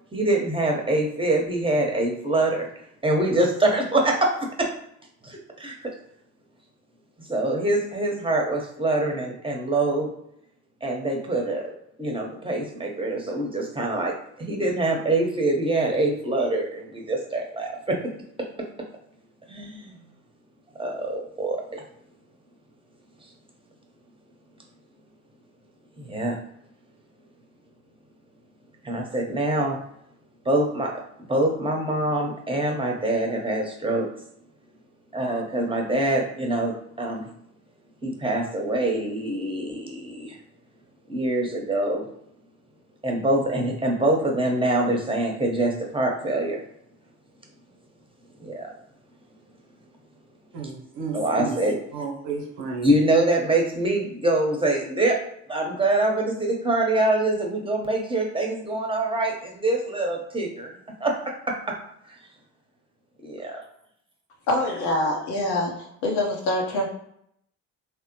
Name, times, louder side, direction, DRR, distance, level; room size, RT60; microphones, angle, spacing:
voice 1, 0.1-2.7 3.0-4.3 4.6-4.7 5.2-5.9 7.3-10.1 10.8-11.7 12.0-18.0 19.5-19.9 20.8-21.8 26.0-26.4 28.8-29.8 30.4-30.9 31.3-34.1 35.1-37.2 38.0-40.4 41.1-42.0 43.0-46.6 48.4-48.7 51.1-51.8 52.8-55.2 55.5-60.7 61.0-61.5 63.2-63.6, right 2 dB, 15° right, 0 dB, 0.9 m, -24 dB
voice 2, 50.5-51.6 51.9-52.9, right 4 dB, 80° right, 0 dB, 0.9 m, -32 dB
voice 3, 64.5-66.9, left 1 dB, 80° left, 0 dB, 0.8 m, -25 dB
3.3 x 2.1 x 3.0 m, 0.73 s
hypercardioid pair, 50°, 36 cm